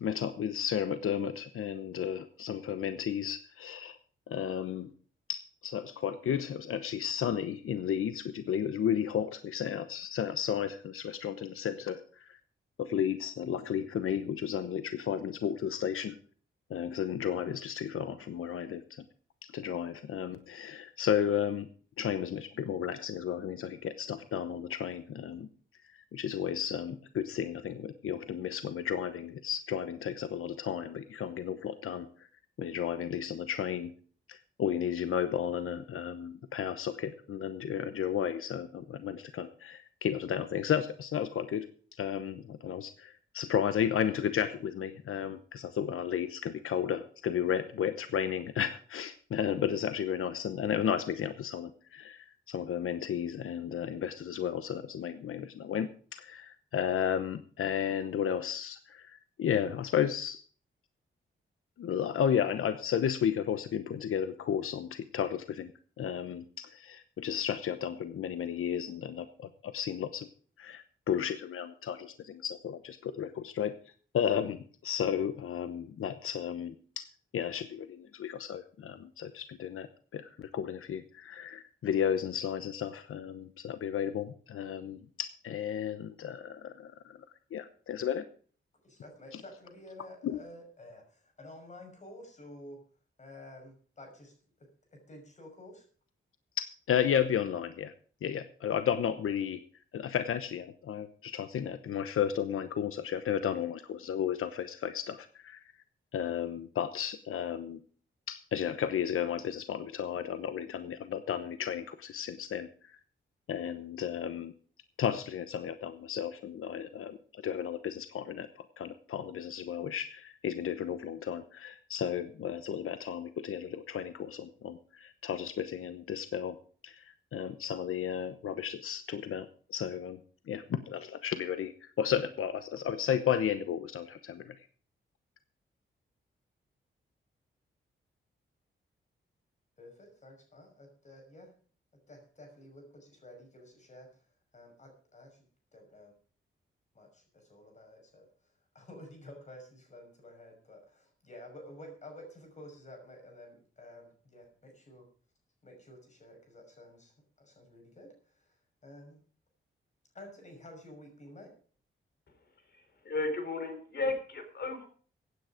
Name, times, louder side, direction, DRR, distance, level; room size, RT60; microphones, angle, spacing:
voice 1, 0.0-4.0 4.3-4.9 5.3-12.4 12.8-16.2 16.7-19.0 19.4-21.7 22.0-25.5 25.8-32.3 32.6-33.9 34.3-41.7 42.0-60.4 61.8-65.7 66.0-70.3 70.6-73.7 74.1-79.9 80.1-87.2 87.5-88.2 90.2-90.4 96.6-97.9 98.2-99.6 99.9-105.6 106.1-107.8 108.3-113.0 113.5-114.5 115.0-126.6 126.8-130.2 130.5-134.5, left 9 dB, 85° left, 11 dB, 0.9 m, -33 dB
voice 2, 88.8-92.8 93.2-94.3 94.9-95.9 139.8-141.5 142.1-144.2 144.5-145.4 145.7-146.1 146.9-155.1 155.6-158.6 158.8-159.2 160.1-161.5, left 1 dB, 35° left, 3 dB, 5.9 m, -51 dB
voice 3, 162.7-164.9, left 3 dB, 50° left, 6 dB, 3.9 m, -34 dB
16.0 x 9.4 x 5.0 m, 0.43 s
wide cardioid pair, 165°, 21 cm